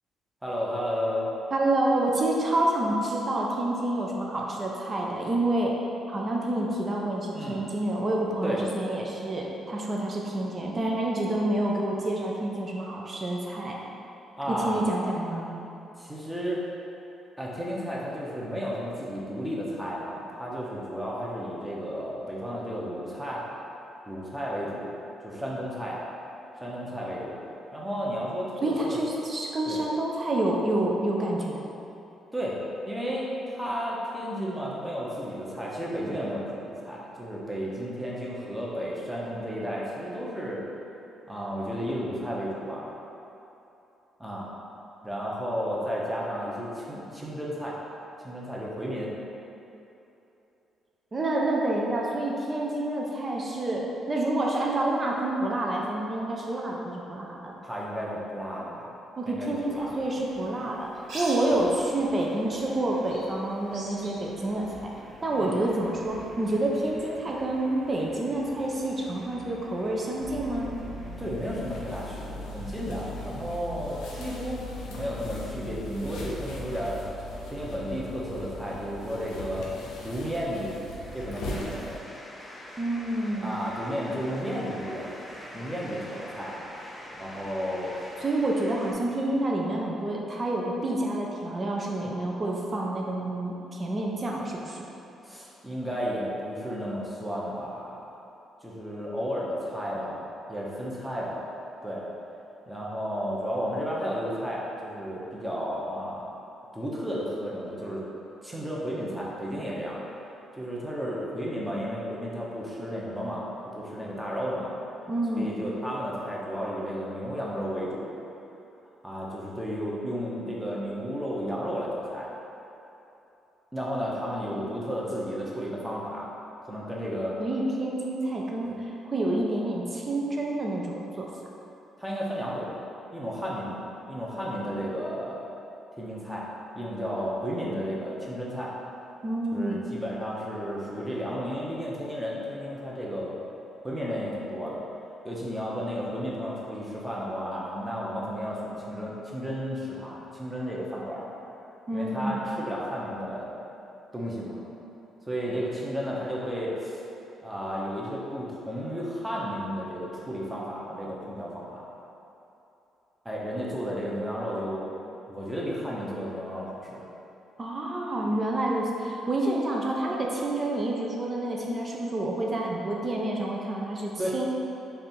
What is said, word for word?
h e l l o h e l l o Hello，我其实超想知道天津有什么好吃的菜的，因为好像听你提到过你是天嗯，津人，我有个朋友之对，前也是，他说他是天津人，但是他一直都没有给我介绍天津有什么好吃的菜，可以请你讲啊，讲吗？其实，啊，天津菜它就是没有什么自己独立的菜哈，它就是主要还是以这个北方的这个鲁菜、鲁菜为主，就是山东菜啊，山东菜为主。然后你要说所以它是特色的，是跟山对东菜有有有感觉。对，因为它天津嘛，它没有自己的菜，其实北京也没有自己的菜，就是北京、天津、河北、山东这一带，其实都是啊，我觉得以鲁菜为主吧。啊，然后再加上一些清清真菜，清真菜就是回民。那那等一下，所以天津的菜是，那如果是按照辣跟不辣来分，它应该是辣的还是不辣的？它应该是不辣的吧？它 OK，应该是天津菜不辣的。所以是不辣的，因为我有去北京吃过北方的那些北京的菜，但我觉得怎么说？你觉得天津菜跟北京的菜系尝上去的口味儿相近吗？对，没有什么太大区别，很近的，然后几乎没有什么区别，顶多就是天津有点儿天津本地特色的菜，比如说这个卤面米，这可能不一样嗯，啊，卤面米就是用面煮的，用面煮炒的菜，然后所以我觉得好像天津菜里面很多，它有个必加的调料是里面会放那个嗯甜面酱，是不是？应该也不是那么酸吧，就是偶尔的菜吧，也是分菜吧，对。然后主要我们这边还有一个菜，就是比较啊独特的特征，就是清真回民菜，北京也这样，就是它是回民嘛，因为回民他不吃那什么嘛，他不吃那个大肉嘛，所以嗯，就他们的菜主要以这个牛羊肉为主，啊，就是对于用这个牛肉、羊肉来做菜。然后呢，他们有独特的自己的处理的方法，可能跟这个所以天津菜跟会有一点点清真的那种做法。它应该分两种，一种汉民的，一种汉民的这个天津菜，一种叫回民的这个清真菜，就是基嗯，本上是属于这两种，因为毕竟天津人，天津它这个回民人也挺多的，尤其你要跟那个回民朋友出去吃饭的话，那我们肯定要选清真清真食堂、清真这个饭馆儿，因为他吃不了汉民的东西嘛，所以这个清真呢，它就会啊、有一些不同于汉民的这个处理方法和这个烹调方法。哎，人家做的这个牛羊肉就，我觉得比汉民做的牛羊肉好吃。哦，原来如此。我一直很想知道，它那个清蒸，你一直说的那个清蒸，是不是我会在很多店面上会看到它是对，清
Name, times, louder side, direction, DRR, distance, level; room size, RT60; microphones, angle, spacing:
voice 1, 0.4-1.3 7.3-7.6 8.4-8.6 14.3-14.8 16.0-16.6 17.4-23.4 24.1-24.9 25.2-26.0 26.6-27.4 27.7-29.0 29.7-29.8 32.3-32.6 32.9-40.6 41.3-42.9 44.2-44.5 45.0-47.8 48.2-49.1 57.6-58.9 59.2-59.9 61.5-61.6 65.4-65.6 71.2-77.0 77.5-79.7 80.0-80.8 81.1-81.9 83.4-85.2 85.5-86.6 87.1-87.9 95.2-98.0 98.6-101.4 101.8-102.1 102.7-106.2 106.7-108.0 108.4-110.0 110.6-114.7 115.4-118.1 119.0-122.3 123.7-126.3 126.6-127.4 128.6-128.7 132.0-132.8 133.1-135.4 135.9-136.4 136.7-138.7 139.5-143.4 143.8-144.8 145.2-151.3 151.9-153.5 154.1-154.6 155.3-157.0 157.4-161.8 163.2-164.9 165.3-167.0 174.2-174.3, equal, 10° right, -5 dB, 0.8 m, -33 dB
voice 2, 1.5-5.8 6.1-13.8 14.5-15.6 28.6-31.6 51.1-57.5 59.2-64.9 65.2-70.8 82.8-83.6 88.2-94.8 115.1-115.5 127.4-131.3 139.2-139.9 151.9-152.4 167.6-174.5, right 1 dB, 30° right, -2 dB, 0.5 m, -28 dB
sound 1, 59.6-72.2, right 1 dB, 80° right, 0.9 m, -47 dB
sound 2, 70.2-82.0, left 1 dB, 90° left, 0.5 m, -39 dB
sound 3, 80.8-88.9, left 1 dB, 20° left, 0.5 m, -45 dB
3.4 x 2.6 x 4.3 m, 2.9 s
cardioid pair, 90°, 0 cm